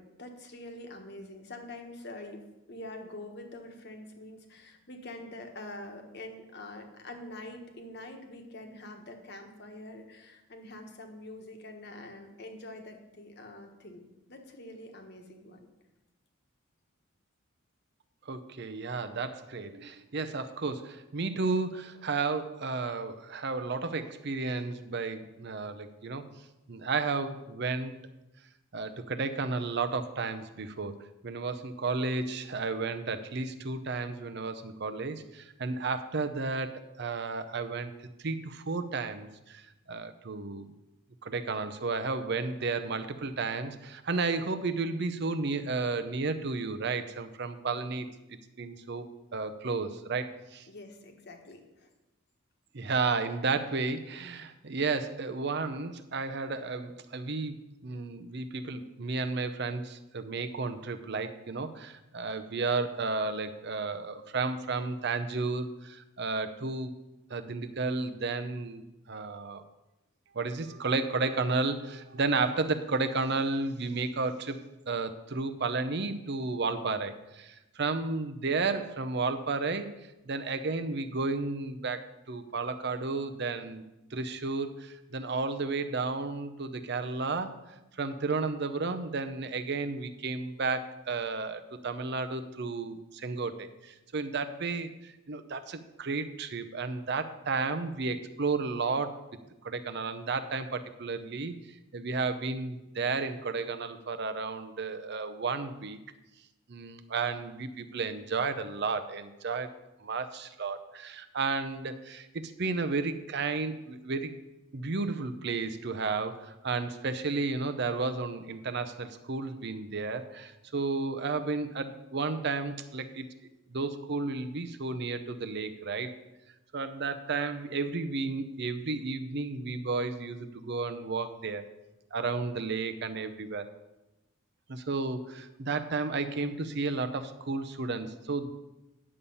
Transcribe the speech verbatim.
That's really amazing. Sometimes, uh, if we are go with our friends, means we can the uh, in uh, at night in night we can have the campfire and have some music and uh, enjoy that thi- uh, thing. That's really amazing one. Okay, yeah, that's great. Yes, of course. Me too have uh, have a lot of experience by uh, like you know I have went uh, to Kodaikanal a lot of times before. When I was in college, I went at least two times when I was in college, and after that, uh, I went three to four times uh, to Kodaikanal. So I have went there multiple times, and I hope it will be so near uh, near to you, right? Some from Palani, it's, it's been so uh, close, right? Yes, exactly. Yeah, in that way, yes. uh, Once I had a, a we mm, we people, me and my friends uh, make one trip. Like you know, uh, we are uh, like uh, from from Tanjore uh, to uh, Dindikal, then. Uh, what is this Kodai, Kodaikanal. Then after that Kodaikanal, we make our trip uh, through Palani to Valparai. From there, from Valparai, then again we going back to Palakkadu, then Thrissur, then all the way down to the Kerala. From Tirunanthapuram, then again we came back uh, to Tamil Nadu through Sengote. So in that way, you know, that's a great trip. And that time we explore a lot with Kodaikanal. And that time particularly, we have been there in Kodaikanal for around uh, one week. Mm, and we people enjoyed a lot, enjoyed much lot. And it's been a very kind, very beautiful place to have. And especially, you know, there was on international schools been there. So I have been at one time like it's those school will be so near to the lake, right? So at that time, every week, every evening, we boys used to go and walk there around the lake and everywhere. So that time I came to see a lot of school students. So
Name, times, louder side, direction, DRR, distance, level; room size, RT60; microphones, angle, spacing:
voice 1, 0.0-15.7 50.7-51.9, left 1 dB, 50° left, 4 dB, 1.3 m, -45 dB
voice 2, 18.3-26.2 26.7-27.9 28.7-30.9 31.2-39.6 39.9-40.6 41.2-48.1 48.6-49.0 49.3-50.7 52.7-66.9 67.3-69.6 70.3-74.6 74.9-79.9 80.3-83.8 84.1-87.6 88.0-99.2 99.6-101.5 101.9-106.0 106.7-109.7 110.0-114.3 114.7-123.3 123.7-126.2 126.7-131.7 132.1-133.7 134.7-138.5, right 3 dB, 55° right, 9 dB, 0.7 m, -32 dB
9.9 x 7.1 x 5.5 m, 0.99 s
head